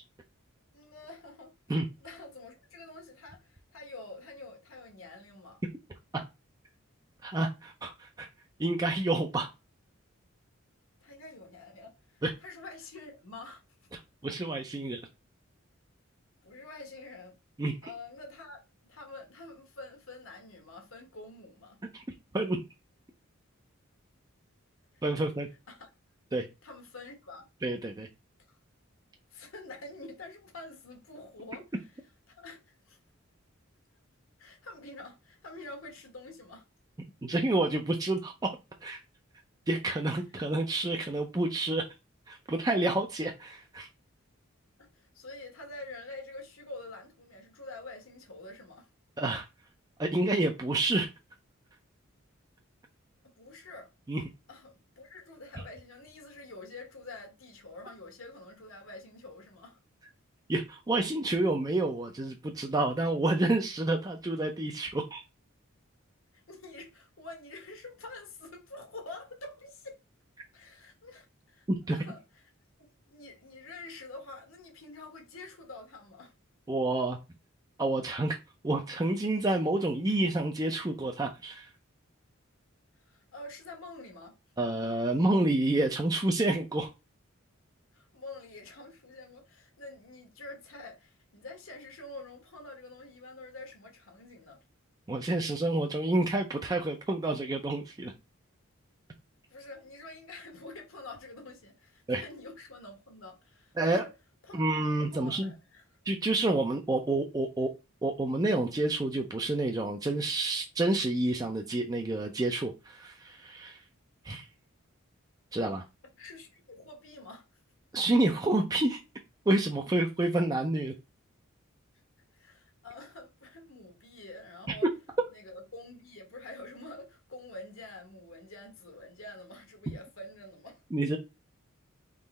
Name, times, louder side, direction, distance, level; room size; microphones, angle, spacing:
voice 1, 0.7-1.5 2.0-5.6 11.0-13.6 16.4-17.4 17.8-21.8 24.9-25.0 25.7-25.9 26.6-27.5 28.5-28.6 29.3-32.0 32.3-33.0 34.4-36.6 44.8-48.9 53.2-53.9 54.5-59.8 66.3-70.0 70.5-72.4 73.0-76.3 83.0-84.3 87.9-94.6 99.5-104.1 104.5-104.6 104.9-105.8 116.2-117.5 122.3-124.9 125.3-130.8, left 2 dB, 75° left, 1.4 m, -47 dB
voice 2, 7.2-8.3 8.6-9.5 12.2-12.3 13.9-15.0 17.6-17.9 21.9-22.0 22.3-22.6 25.0-25.5 26.3-26.5 27.6-28.1 37.2-39.0 39.7-41.9 42.3-43.9 49.2-49.5 50.0-51.1 54.1-54.2 60.5-65.2 71.7-72.0 76.7-77.2 77.8-78.4 78.6-81.7 84.6-86.9 95.1-98.1 102.1-102.2 103.8-104.0 104.5-105.5 106.1-107.7 108.0-113.8 114.2-114.5 115.5-115.8 117.9-119.0 119.5-120.9 130.9-131.2, right 2 dB, 20° right, 0.4 m, -29 dB
3.8 x 3.1 x 4.1 m
head